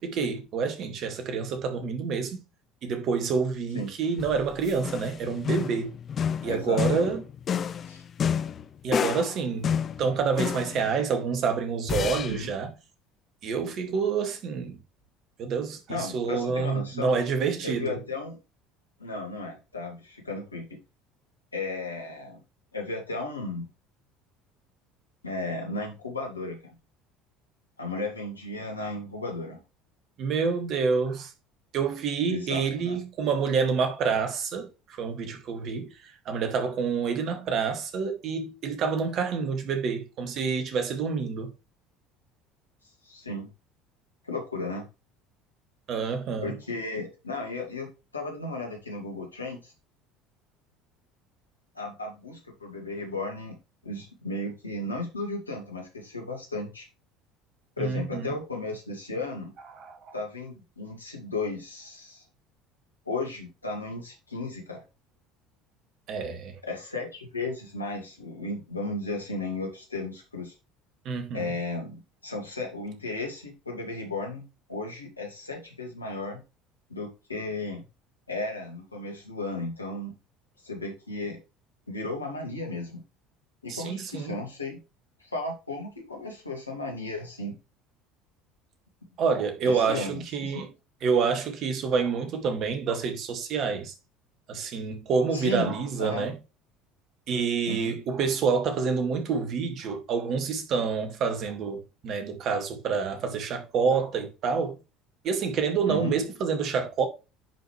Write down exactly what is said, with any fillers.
Fiquei, ué, gente, essa criança tá dormindo mesmo. E depois eu vi Sim. que não era uma criança, né? Era um bebê. E agora... E agora, assim, estão cada vez mais reais. Alguns abrem os olhos já. E eu fico, assim... Meu Deus, não, isso não é divertido. Até um... Não, não é. Tá ficando creepy. É... Eu vi até um... É... Na incubadora, cara. A mulher vendia na incubadora. Meu Deus... Eu vi Exato, ele né? com uma mulher numa praça, foi um vídeo que eu vi, a mulher tava com ele na praça e ele tava num carrinho de bebê, como se estivesse dormindo. Sim. Que loucura, né? Uhum. Porque, não, eu, eu tava dando uma olhada aqui no Google Trends, a, a busca por bebê reborn meio que não explodiu tanto, mas cresceu bastante. Por exemplo, uhum. até o começo desse ano, tava em índice dois. Hoje tá no índice quinze, cara. É. É sete vezes mais, vamos dizer assim, né, em outros termos cruz. Uhum. É, são, o interesse por bebê reborn hoje é sete vezes maior do que era no começo do ano. Então, você vê que virou uma mania mesmo. E como sim, sim. eu não sei falar como que começou essa mania, assim. Olha, eu acho que eu acho que isso vai muito também das redes sociais. Assim, como viraliza, Sim, né? E o pessoal tá fazendo muito vídeo, alguns estão fazendo, né, do caso para fazer chacota e tal. E assim, querendo ou não, mesmo fazendo chacota,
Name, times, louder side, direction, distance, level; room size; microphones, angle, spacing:
voice 1, 0.0-2.4 2.8-5.9 6.4-7.2 8.8-9.7 10.0-12.7 13.4-14.8 15.4-18.0 30.2-31.3 31.7-41.5 45.9-46.5 57.8-58.4 59.7-60.1 66.1-66.6 71.1-71.5 83.7-84.4 89.2-90.7 91.0-93.9 94.5-96.3 97.3-104.7 105.2-107.1, right 5 dB, 50° right, 2.1 m, -28 dB
sound 1, 4.2-9.4 9.6-10.9 11.9-12.4, left 7 dB, 40° left, 0.6 m, -30 dB
voice 2, 6.4-7.1 7.9-8.0 12.3-12.5 15.9-17.2 17.6-18.4 19.0-20.8 21.5-22.4 22.7-23.7 25.2-26.8 27.8-29.6 32.3-33.0 43.0-43.5 44.2-44.9 46.4-49.7 51.7-53.6 53.8-56.9 57.8-59.5 60.1-62.3 63.1-64.8 66.6-70.5 71.3-76.4 76.9-77.9 78.3-80.1 80.6-81.4 81.9-83.0 83.6-84.8 85.2-87.6 89.6-90.6 95.3-95.7 96.0-96.3 97.7-98.0 105.9-106.2, left 2 dB, 90° left, 2.2 m, -34 dB
10.0 x 5.4 x 3.2 m
figure-of-eight pair, 65°, 0 cm